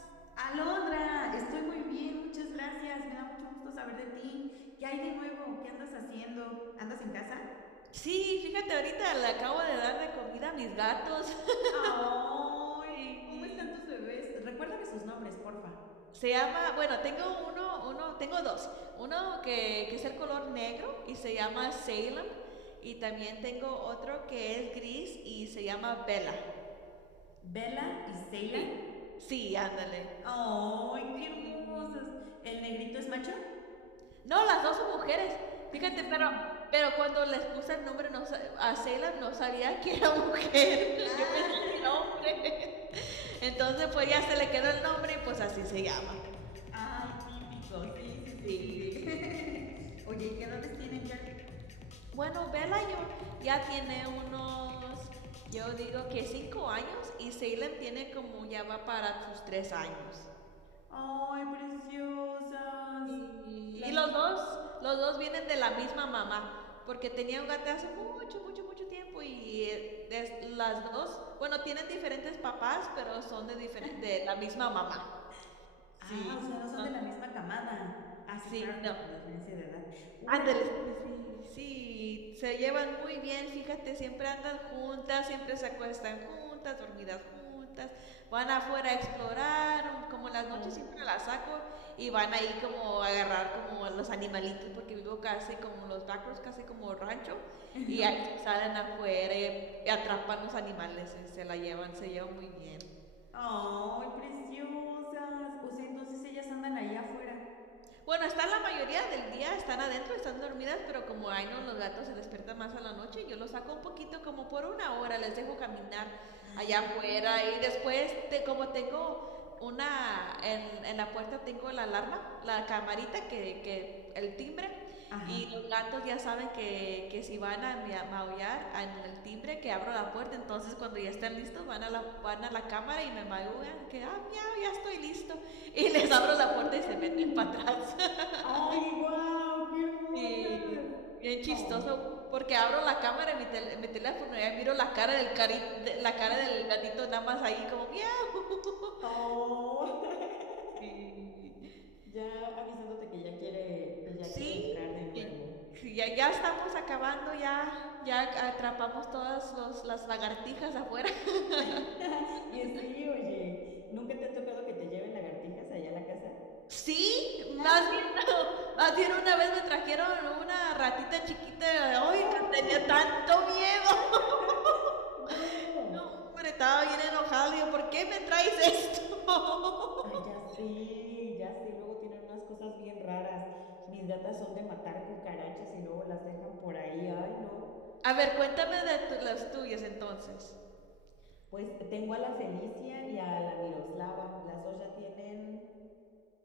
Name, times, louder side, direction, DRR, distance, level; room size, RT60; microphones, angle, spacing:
voice 1, 0.4-7.4 11.7-15.8 27.4-28.7 30.2-33.4 35.7-36.4 41.0-42.1 46.7-51.3 60.9-63.2 63.7-64.1 67.7-68.5 73.8-74.0 75.3-75.5 76.0-78.0 78.3-80.7 90.5-90.7 97.7-98.1 103.3-107.5 116.4-116.7 117.0-117.3 125.1-125.5 136.8-137.5 138.4-140.9 141.5-141.9 146.3-146.4 149.0-151.0 152.1-155.5 161.6-166.4 167.6-168.0 172.0-172.8 173.9-174.8 175.2-176.0 180.0-183.5 183.9-187.6 191.5-195.7, left 4 dB, 70° left, 3 dB, 0.9 m, -39 dB
voice 2, 7.9-11.9 12.9-13.8 16.1-22.3 22.8-26.5 28.5-28.7 29.2-30.1 31.3-32.1 34.2-35.3 35.7-36.3 36.7-42.7 42.9-46.2 48.4-49.1 52.1-55.1 55.5-60.3 63.1-64.6 64.8-66.4 66.9-69.8 70.1-75.0 76.1-76.4 76.8-76.9 78.5-79.0 80.3-98.2 98.4-99.5 99.9-102.8 107.9-119.2 119.6-123.9 124.1-138.4 140.1-140.8 141.2-142.0 142.3-148.9 150.8-151.8 154.2-155.3 155.7-161.8 166.7-168.5 168.8-174.4 174.6-174.8 175.3-175.7 176.0-176.1 176.4-180.2 188.0-190.5, right 7 dB, 60° right, 8 dB, 0.6 m, -34 dB
sound 1, 42.9-56.6, left 4 dB, 35° left, 0.6 m, -48 dB
6.7 x 5.9 x 4.3 m, 2.8 s
cardioid pair, 90°, 20 cm